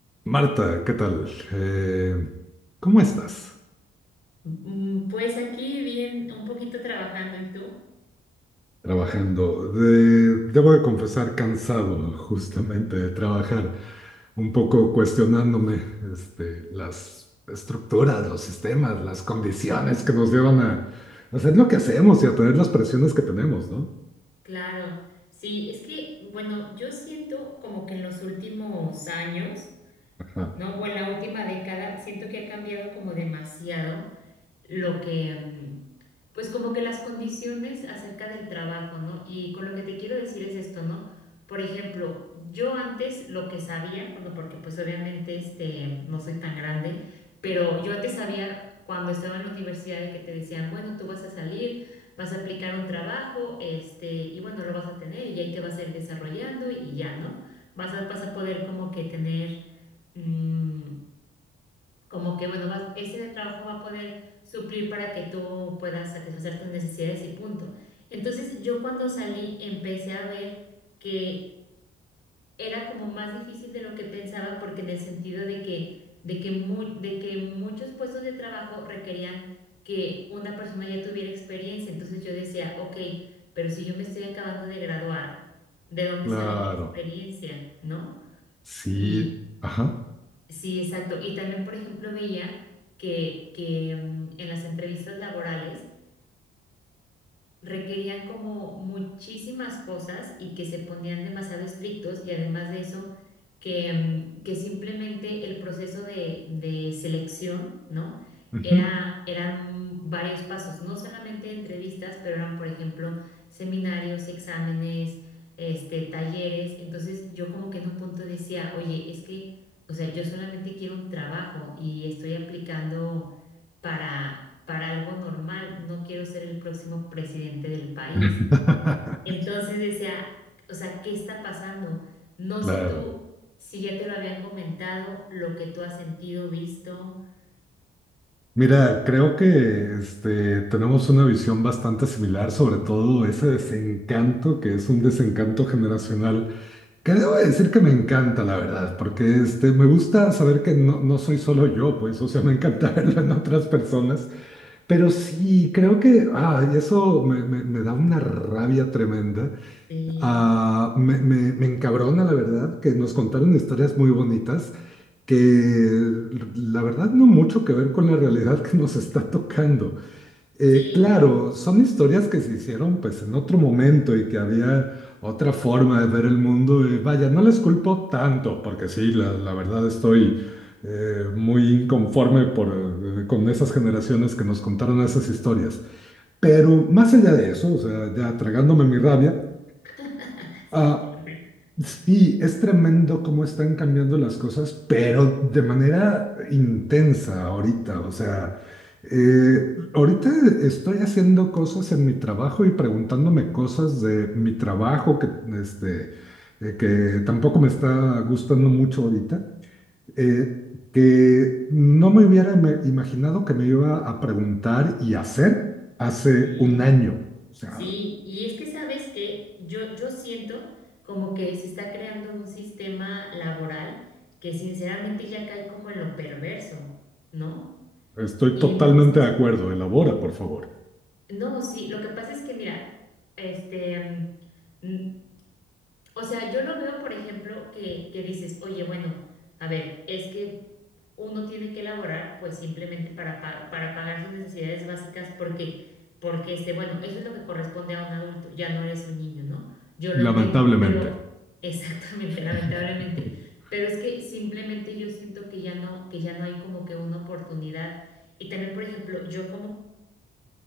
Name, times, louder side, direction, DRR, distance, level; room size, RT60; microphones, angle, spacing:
voice 1, 0.3-2.3 2.8-3.5 8.8-17.1 17.5-23.9 30.4-30.5 86.3-86.9 88.7-89.3 89.6-89.9 108.5-108.8 128.1-129.2 132.6-133.0 138.6-159.8 160.2-165.0 165.3-170.3 170.6-186.1 186.4-189.4 190.7-191.0 191.8-209.5 210.2-210.5 210.9-215.6 216.0-217.2 217.6-217.9 228.2-230.6 250.1-251.1, equal, ahead, 3 dB, 0.7 m, -19 dB
voice 2, 4.4-7.7 24.4-25.0 25.4-29.7 30.5-34.1 34.7-35.8 36.3-41.1 41.5-59.6 60.1-61.0 62.1-64.2 64.5-70.5 71.0-71.4 72.6-75.9 76.2-79.4 79.8-83.2 83.6-85.3 85.9-88.1 89.0-89.3 90.5-92.6 93.0-95.8 97.6-103.1 103.6-108.3 108.6-115.1 115.6-119.5 119.9-123.3 123.8-124.4 124.7-128.3 129.3-130.3 130.7-132.0 132.4-133.2 133.6-137.1 159.9-160.4 170.7-171.3 190.0-190.9 191.3-191.4 216.4-216.9 217.7-220.7 221.0-224.0 224.4-226.9 227.3-227.7 228.6-229.3 231.3-232.9 233.4-234.3 234.8-235.1 236.2-239.2 239.6-240.6 241.2-245.9 246.2-249.7 250.0-251.1 251.6-258.0 258.4-259.7, left 2 dB, 55° left, 0 dB, 4.2 m, -32 dB
17.5 x 9.8 x 2.6 m, 0.90 s
cardioid pair, 145°, 20 cm